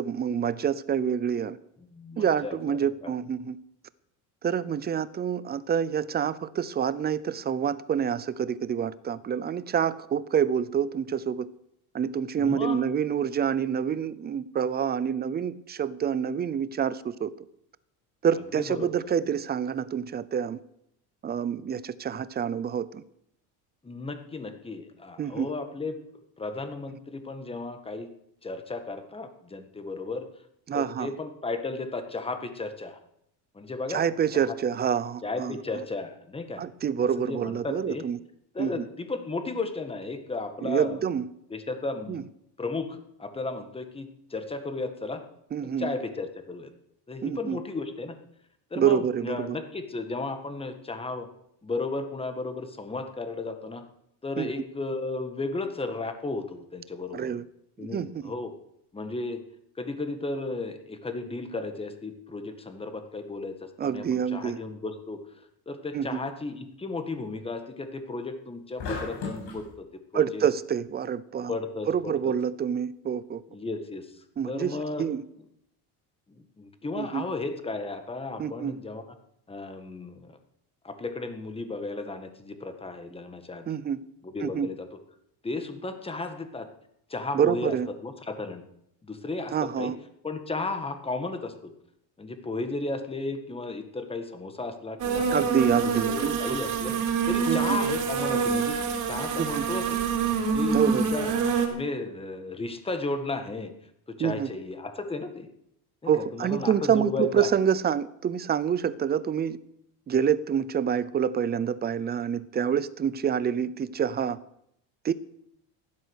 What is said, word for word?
मग मज्जाच काही वेगळी यार. म्हणजे मज्जा आठव म्हणजे हं, हं, हं. तर म्हणजे आता आता या चहा फक्त स्वाद नाही तर संवाद पण आहे असं कधी-कधी वाटतं आपल्याला आणि चहा खूप काही बोलतो तुमच्यासोबत आणि तुमच्यामध्ये मग नवीन ऊर्जा आणि नवीन प्रवाह आणि नवीन शब्द, नवीन विचार सुचवतो. तर अगदी त्याच्याबद्दल बरोबर. काहीतरी सांगा ना तुमच्या त्या अ, याच्या चहाच्या अनुभवातून? नक्की, नक्की. अ, हं, हं. अहो आपले प्रधानमंत्री पण जेव्हा काही चर्चा करतात जनतेबरोबर, तर हां, ते हां. पण टायटल देतात चहा पे चर्चा. म्हणजे बघा चाय पे चहा चर्चा. हां, चाय हां, पे हां. चर्चा नाही का? अगदी असं बरोबर जे बोललात म्हणतात बरं का ते, तुम्ही. हं, तर हं. ती पण मोठी गोष्ट आहे ना. एक आपला एकदम. देशाचा म- हं, प्रमुख आपल्याला म्हणतोय, की चर्चा करूयात चला, हं, तर हं. चाय पे चर्चा करूयात. तर ही हं, पण हं. मोठी गोष्ट आहे ना. तर मग बरोबर आहे, अ, बरोबर. नक्कीच जेव्हा आपण चहा बरोबर कुणाबरोबर संवाद करायला जातो ना, तर हं, हं. एक अ, वेगळंच रॅपो होतो त्यांच्याबरोबर. अरे! हं, हं, हं. हो, म्हणजे कधी-कधी तर अ, एखादी डील करायची असते, प्रोजेक्ट संदर्भात काही बोलायचं असतं आणि अगदी, आपण चहा अगदी. घेऊन बसतो. तर त्या हं, हं. चहाची इतकी मोठी भूमिका असते, की ते प्रोजेक्ट तुमच्या पदरात येऊन पडतं. ते प्रोजेक्ट पडतंच ते. अरे वाह! पडतंच, बरोबर पडतंच. बोललात तुम्ही. हो, हो, हो. Yes, yes. तर म्हणजेच मग ही किंवा हं, हं. अहो हेच काय आता हं, हं. आपण जेव्हा अं, आपल्याकडे मुली बघायला जाण्याची जी प्रथा आहे लग्नाच्या हं, आधी, हं. मुली हं, हं. बघायला जातो. ते सुद्धा चहाच देतात. चहा-पोहे बरोबर आहे. असतात मग साधारण. दुसरे हां, असतात काही, हां. पण चहा हा कॉमनच असतो. म्हणजे पोहे जरी असले किंवा इतर काही समोसा असला किंवा अगदी, अगदी. दुसरं काही असलं, तरी हं, चहा हं. हे कॉमन असतो. म्हणजे चहाचं हं, हं. महत्त्वच आहे, की हो, हो. तुमचा तुम्ही अ, रिश्ता जोडना है, तो हं, चाय हं. चाहिए. असंच आहे ना ते. नाही हो, का? हो. आणि तुम्हाला नातं तुमचा मग तो जुळवायचं आहे. प्रसंग सांग तुम्ही सांगू शकता का? तुम्ही गेलेत तुमच्या बायकोला पहिल्यांदा पाहायला आणि त्यावेळेस तुमची आलेली ती चहा, ती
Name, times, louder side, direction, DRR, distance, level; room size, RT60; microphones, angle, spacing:
voice 1, 0.0-1.6 2.2-3.6 4.4-11.5 11.9-17.3 18.2-20.6 21.2-23.0 25.2-25.5 30.7-31.1 33.9-35.6 36.6-38.2 38.6-38.9 40.6-41.2 42.1-42.2 45.5-45.9 47.2-47.6 48.8-49.6 54.4-54.5 57.1-57.4 57.8-58.3 63.8-64.6 65.9-66.2 70.1-71.6 71.9-73.4 74.4-75.2 76.9-77.2 78.4-78.8 83.7-84.0 84.4-84.7 87.3-87.9 89.5-90.0 95.2-96.6 97.5-97.8 99.4-99.7 100.7-101.1 104.2-104.5 106.1-109.6 110.1-114.4 115.0-115.1, right 8 dB, 20° right, 17 dB, 0.6 m, -27 dB
voice 2, 1.9-3.1 12.4-12.8 18.6-19.1 23.8-25.9 26.4-28.1 28.4-30.2 30.7-33.0 33.5-34.0 35.2-36.6 37.2-38.0 38.5-41.0 41.5-42.2 42.6-45.2 45.8-46.7 47.1-48.2 48.7-51.3 51.6-53.8 54.2-57.3 57.8-58.5 58.9-59.4 59.8-64.0 64.3-65.2 65.6-70.4 71.5-72.3 73.5-74.2 74.5-75.0 76.3-79.0 79.5-80.4 80.8-83.8 84.2-84.9 85.4-86.7 87.1-88.6 89.0-89.9 90.2-91.7 92.2-95.8 96.0-96.9 97.3-98.8 99.1-100.0 100.5-101.3 101.7-103.7 104.1-105.5 106.0-107.5, left 3 dB, 15° left, 8 dB, 1.7 m, -34 dB
sound 1, 68.8-69.7, left 4 dB, 60° left, 7.0 m, -34 dB
sound 2, 95.0-101.7, right 6 dB, 40° right, 3.2 m, -26 dB
15.5 x 11.5 x 6.5 m, 0.77 s
cardioid pair, 140°, 44 cm